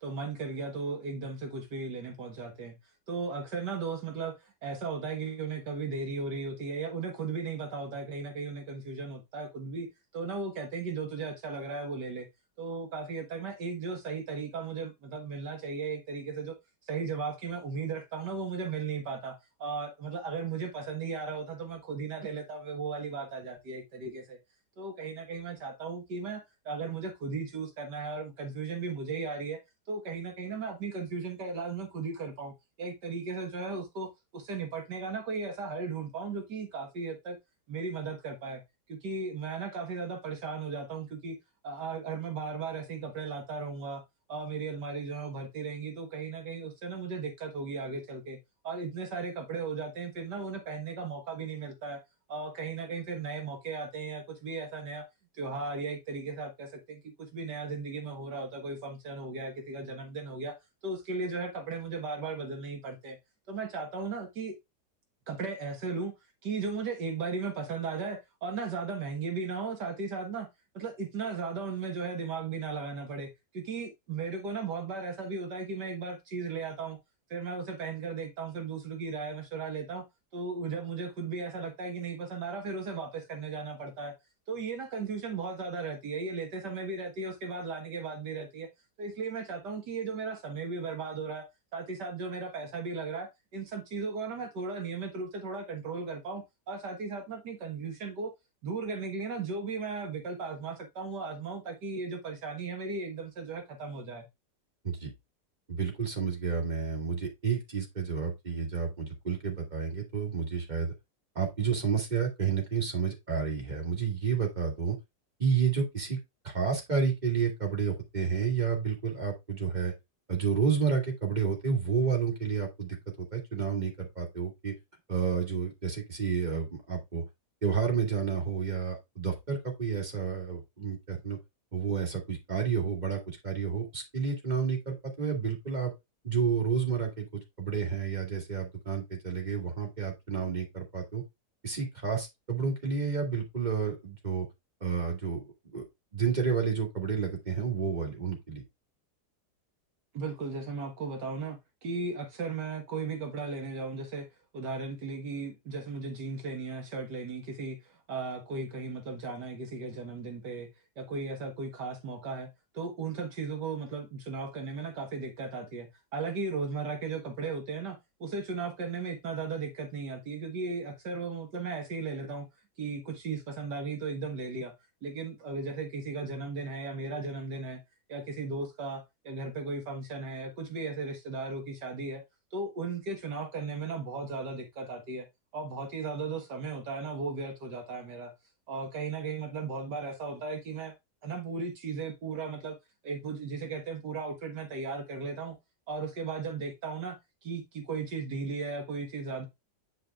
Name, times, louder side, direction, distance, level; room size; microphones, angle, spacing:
voice 1, 0.0-2.8 3.1-9.9 10.1-12.3 12.6-16.6 16.8-24.4 24.8-29.6 29.9-37.4 37.7-38.6 38.9-41.4 41.6-44.0 44.3-48.4 48.6-52.0 52.3-55.0 55.3-60.6 60.8-63.2 63.5-64.5 65.3-66.1 66.4-70.5 70.7-77.0 77.3-80.1 80.3-84.1 84.5-88.7 89.0-91.5 91.7-98.3 98.6-104.3 150.1-154.3 154.5-160.7 161.0-162.5 162.7-172.5 172.8-174.7 175.0-177.8 178.1-182.2 182.5-185.3 185.5-188.3 188.7-190.9 191.2-192.8 193.0-195.6 195.9-197.2 197.4-199.5, right 4 dB, 80° right, 2.0 m, -36 dB
voice 2, 105.7-110.9 111.3-115.0 115.4-116.2 116.4-119.9 120.3-124.7 125.1-127.2 127.6-131.4 131.7-135.9 136.2-141.2 141.6-144.5 144.8-145.4 145.7-145.8 146.1-148.6, right 6 dB, 25° right, 2.7 m, -30 dB
9.8 x 5.4 x 2.4 m
omnidirectional pair, 1.8 m